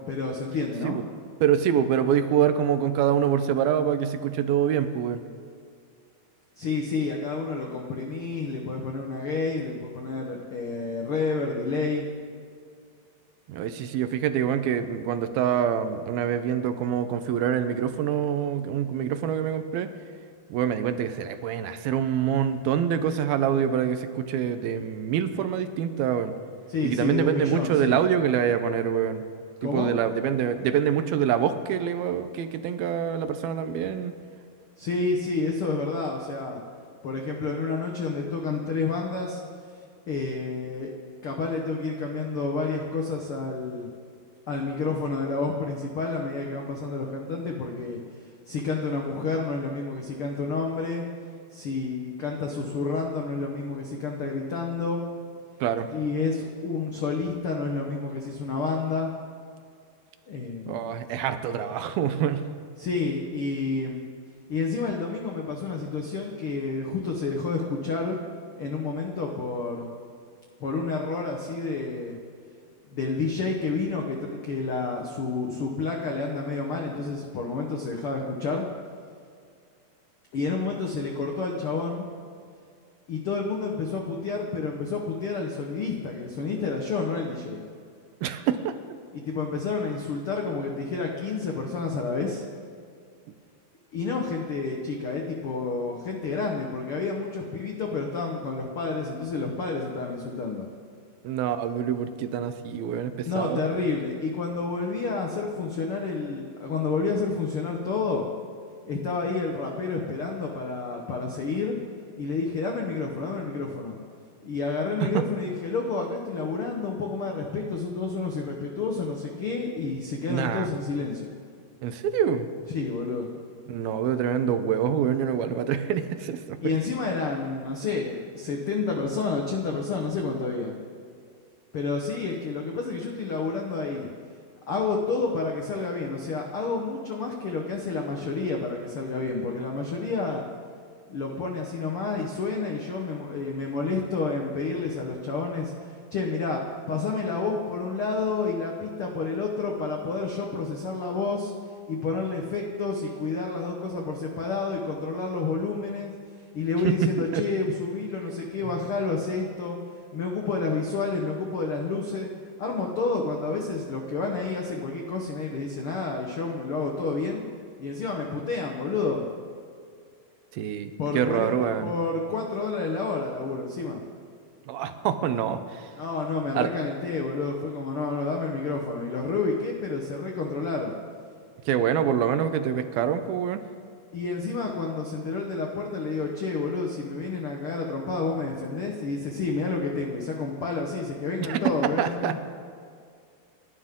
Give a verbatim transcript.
Pero se entiende, ¿no? Sí, po. Pero sí, po, pero podéis jugar como con cada uno por separado para que se escuche todo bien, pues, weón. Sí, sí, a cada uno lo comprimís, le podés poner una gate, le podés poner eh, reverb, delay. Sí, sí, yo fíjate, weón, que cuando estaba una vez viendo cómo configurar el micrófono, un micrófono que me compré, weón, me di cuenta que se le pueden hacer un montón de cosas al audio para que se escuche de mil formas distintas, weón. Sí, y sí, también depende mucho sí. del audio que le vaya a poner, weón. Tipo de la, depende, depende mucho de la voz que, le, que, que tenga la persona también. Sí, sí, eso es verdad. O sea, por ejemplo, en una noche donde tocan tres bandas, eh, capaz le tengo que ir cambiando varias cosas al, al micrófono de la voz principal a medida que van pasando los cantantes, porque si canta una mujer no es lo mismo que si canta un hombre, si canta susurrando no es lo mismo que si canta gritando. Claro. Y es un solista, no es lo mismo que si es una banda. Eh, oh, es harto trabajo. Sí, y, y encima el domingo me pasó una situación que justo se dejó de escuchar en un momento por, por un error así de, del D J que vino, que, que la, su, su placa le anda medio mal, entonces por momentos se dejaba de escuchar. Y en un momento se le cortó al chabón y todo el mundo empezó a putear, pero empezó a putear al sonidista, que el sonidista era yo, no el D J. Y tipo empezaron a insultar como que te dijera quince personas a la vez. Y no gente chica, eh, tipo gente grande, porque había muchos pibitos pero estaban con los padres, entonces los padres estaban insultando. No, pero ¿por qué tan así, weón? Empezaba. No, terrible. Y cuando volví a hacer funcionar el. Cuando volví a hacer funcionar todo, estaba ahí el rapero esperando para, para seguir, y le dije, dame el micrófono, dame el micrófono. Y agarré el micrófono y dije, loco, acá estoy laburando, un poco más de respeto, son todos unos irrespetuosos, no sé qué, y se quedaron nah. todos en silencio. ¿En serio? Sí, boludo. No, veo tremendo huevos, weón, yo no igual me atrevería a hacer eso. Y encima eran, no sé, setenta personas, ochenta personas, no sé cuánto había. Pero sí, es que lo que pasa es que yo estoy laburando ahí. Hago todo para que salga bien, o sea, hago mucho más que lo que hace la mayoría para que salga bien, porque la mayoría lo pone así nomás y suena, y yo me, eh, me molesto en pedirles a los chabones, che, mirá, pasame la voz por un lado y la pista por el otro para poder yo procesar la voz y ponerle efectos y cuidar las dos cosas por separado y controlar los volúmenes, y le voy diciendo, che, subilo, no sé qué, bajalo, haz esto, me ocupo de las visuales, me ocupo de las luces, armo todo cuando a veces los que van ahí hacen cualquier cosa y nadie les dice nada y yo lo hago todo bien y encima me putean, boludo. Sí, por, qué horror, weón. Por cuatro dólares la hora, laburo, encima. Oh, no. No, no, me arrancan el té, boludo. Fue como, no, no, dame el micrófono. Y los reubiqué, pero se recontrolaron. Qué bueno, por lo menos que te pescaron, pues, weón. Y encima, cuando se enteró el de la puerta, le digo, che, boludo, si me vienen a cagar a trompada, ¿vos me defendés? Y dice, sí, mirá lo que tengo. Y saca un palo así, dice que vengan todos, weón.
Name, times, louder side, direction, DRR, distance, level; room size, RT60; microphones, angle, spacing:
voice 1, 0.1-1.0 6.6-12.1 26.7-28.0 29.6-29.9 34.8-36.6 37.0-39.4 40.1-40.9 41.2-43.9 44.5-51.0 51.5-55.0 55.9-59.1 60.3-60.9 62.8-64.0 64.5-68.2 68.6-69.9 70.6-72.2 72.9-78.7 80.3-82.1 83.1-87.6 89.1-92.4 93.9-100.7 103.2-108.3 108.8-111.8 112.2-114.0 114.4-121.3 122.7-123.3 126.6-130.7 131.7-134.1 134.7-140.4 141.1-146.6 146.9-151.5 151.9-156.1 156.5-159.8 160.1-162.3 162.6-167.4 167.8-169.2 171.0-174.0 176.0-181.0 184.1-192.4, left 4 dB, 85° left, 1 dB, 1.2 m, -29 dB
voice 2, 1.4-5.2 13.5-19.9 20.5-26.3 26.8-29.2 29.6-34.1 55.6-55.9 60.7-62.4 88.2-88.8 101.2-103.6 115.0-115.2 120.3-120.7 121.8-122.5 123.7-126.6 156.8-157.4 158.7-158.8 170.5-171.9 174.7-175.9 176.5-176.7 181.7-183.6 191.5-191.7 192.0-192.5, right 9 dB, 80° right, 10 dB, 2.6 m, -25 dB
29.5 x 11.5 x 3.7 m, 2.2 s
omnidirectional pair, 4.4 m